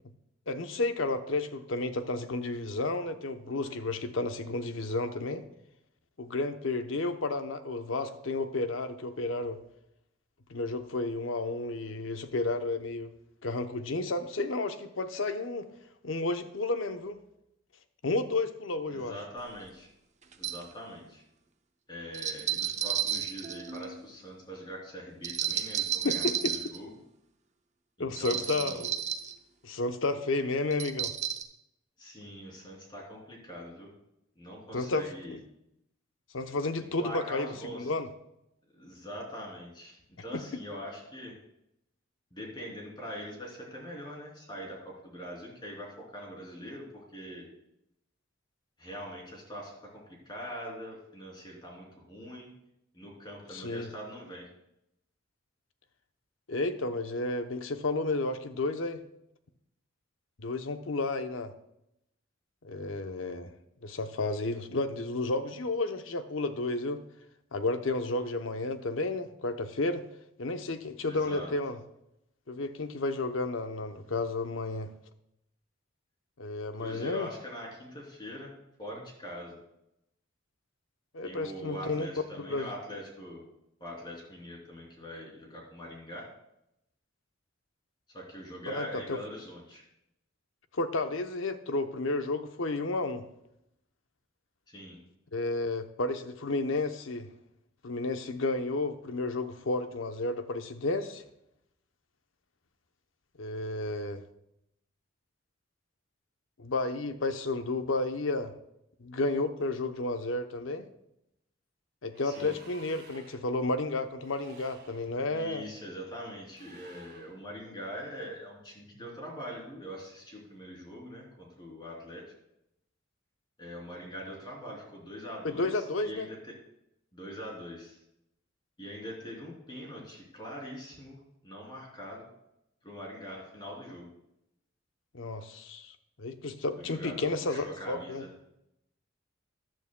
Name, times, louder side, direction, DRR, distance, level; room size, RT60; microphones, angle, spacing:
voice 1, 0.5-5.4 6.2-9.6 10.5-13.1 13.4-15.7 16.0-17.2 18.0-19.1 26.0-26.5 28.0-29.0 29.6-31.1 34.7-35.0 35.3-35.4 36.3-37.5 37.7-38.1 53.5-53.9 56.5-59.0 60.4-61.5 62.6-63.5 63.8-67.0 67.5-70.0 70.4-71.8 72.5-74.9 76.4-77.3 81.1-82.1 82.4-82.7 88.7-89.2 90.7-93.2 95.3-97.3 97.8-101.2 103.4-104.2 106.6-108.5 109.0-110.9 112.0-115.7 125.4-126.3 135.1-138.2, left 2 dB, 75° left, 8 dB, 0.8 m, -32 dB
voice 2, 18.9-19.9 20.4-21.2 21.9-27.0 28.0-28.9 32.0-33.9 34.3-35.4 37.0-38.0 38.7-41.3 42.3-47.5 48.8-52.5 52.9-54.5 71.1-71.5 76.7-78.5 78.8-79.6 81.2-83.4 83.8-86.3 88.1-89.8 94.7-95.0 112.2-112.6 115.3-122.2 123.6-126.5 127.1-128.0 128.8-131.2 131.4-132.3 132.8-134.1 136.8-138.3, equal, 25° left, -1 dB, 3.0 m, -43 dB
sound 1, 19.4-19.5 20.3-20.6 22.1-24.0 25.2-26.8 28.2-29.3 30.7-31.4, right 10 dB, 35° right, 0.7 m, -32 dB
sound 2, 112.1-113.5 114.2-115.2 116.5-117.4, right 4 dB, 55° right, 1.7 m, -54 dB
14.0 x 11.0 x 2.2 m, 0.82 s
head